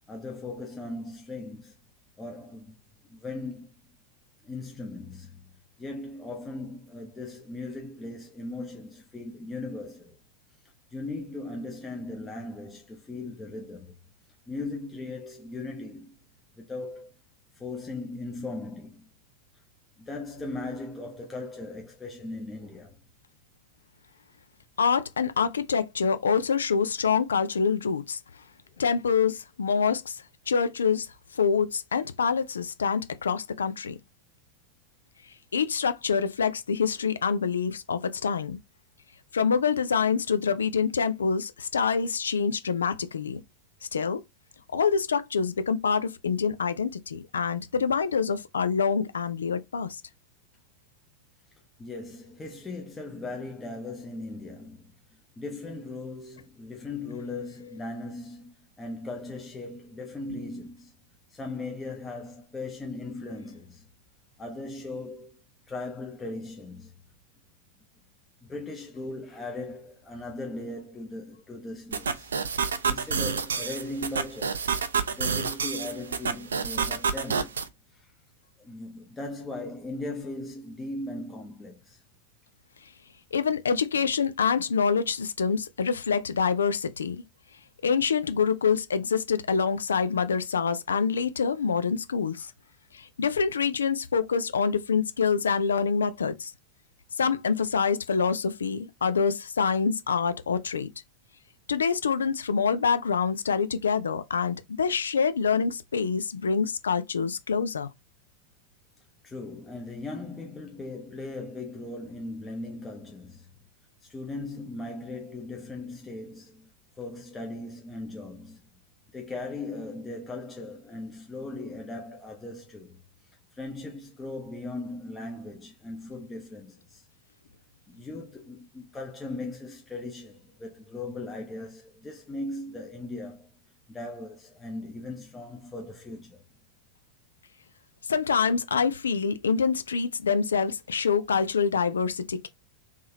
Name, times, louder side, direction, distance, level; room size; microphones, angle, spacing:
voice 1, 0.1-1.8 2.2-2.8 3.1-3.7 4.4-10.2 10.9-13.9 14.5-16.2 16.6-17.1 17.6-19.1 20.0-23.0 51.8-60.9 61.3-63.9 64.4-65.4 65.7-66.9 68.4-72.3 72.8-74.6 75.1-77.6 77.9-78.1 78.6-82.0 92.3-92.4 109.2-113.5 114.0-116.7 117.0-118.6 119.1-127.1 127.9-133.5 133.9-136.4, left 2 dB, 15° left, 0.8 m, -38 dB
voice 2, 24.8-28.4 28.8-34.0 35.5-38.6 39.3-43.4 43.9-44.2 44.7-50.0 60.3-60.4 83.3-87.2 87.8-92.5 92.9-96.5 97.2-100.9 101.7-107.9 138.1-142.5, left 6 dB, 70° left, 0.5 m, -26 dB
sound 1, 71.9-77.7, right 6 dB, 70° right, 0.5 m, -29 dB
3.6 x 3.2 x 2.8 m
figure-of-eight pair, 90°, 0 cm